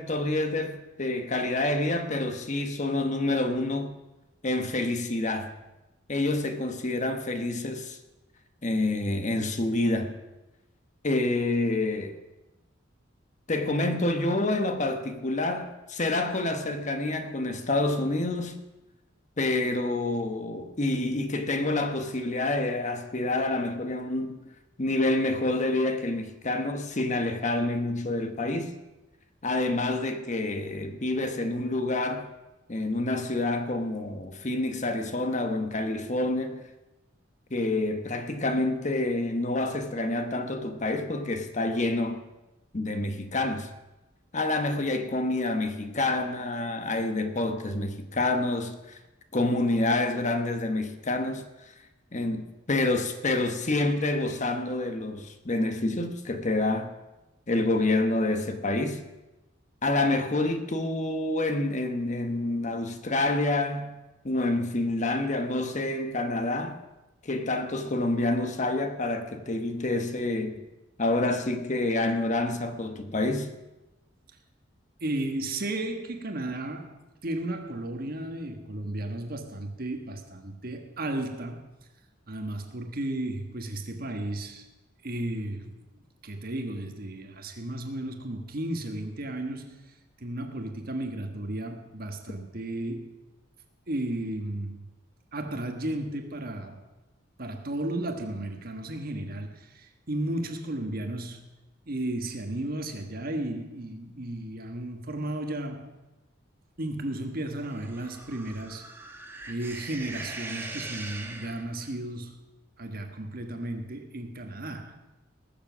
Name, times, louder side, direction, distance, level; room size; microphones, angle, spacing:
voice 1, 0.0-4.0 4.4-5.5 6.1-8.0 8.6-10.1 11.0-12.2 13.5-18.6 19.4-24.5 24.8-28.8 29.4-32.3 32.7-36.6 37.5-42.2 42.7-43.7 44.3-49.0 49.3-51.4 52.1-56.9 57.5-59.0 59.8-63.9 64.2-66.8 67.2-70.6 71.0-73.5, left 2 dB, 40° left, 1.1 m, -28 dB
voice 2, 75.0-77.0 77.2-81.6 82.3-84.7 85.0-85.8 86.2-89.8 90.2-93.2 93.9-94.9 95.3-96.9 97.4-101.5 101.9-105.9 106.8-108.9 109.5-112.4 112.8-115.0, right 1 dB, 50° right, 1.4 m, -34 dB
sound 1, 107.6-111.9, right 3 dB, 10° right, 1.1 m, -41 dB
19.5 x 7.2 x 6.1 m
head